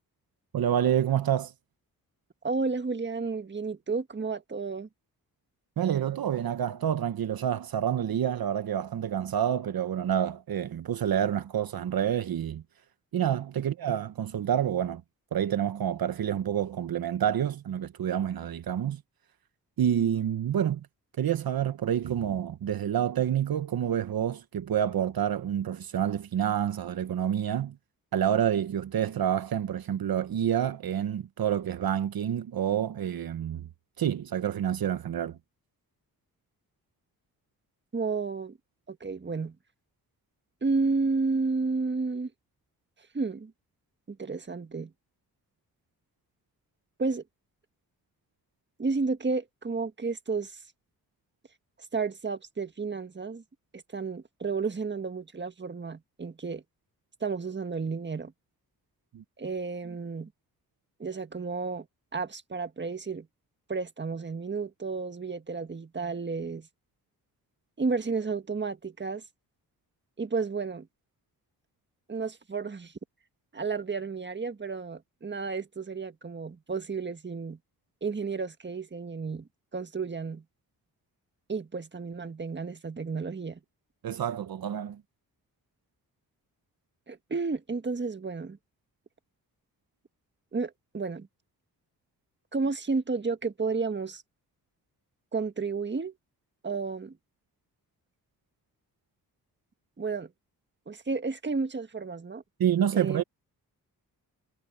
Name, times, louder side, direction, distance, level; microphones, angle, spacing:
voice 1, 0.5-1.5 5.8-12.6 13.1-15.0 15.3-19.0 19.8-20.9 21.2-27.8 28.1-33.7 34.0-35.4 59.1-59.2 84.0-85.0 102.6-103.2, right 9 dB, 70° right, 1.2 m, -28 dB
voice 2, 2.4-4.9 37.9-38.6 38.9-39.5 40.6-42.3 43.1-43.5 44.1-44.9 47.0-47.2 48.8-50.6 51.9-53.4 53.7-56.6 57.2-58.3 59.4-60.3 61.0-61.8 62.1-63.3 63.7-66.7 67.8-69.2 70.2-70.9 72.1-72.9 73.5-77.6 78.0-80.4 81.5-83.6 87.1-88.6 90.5-91.3 92.5-94.2 95.3-96.1 96.6-97.2 100.0-100.3 100.9-102.4 102.9-103.2, right 4 dB, 30° right, 1.7 m, -32 dB
cardioid pair, 65°, 37 cm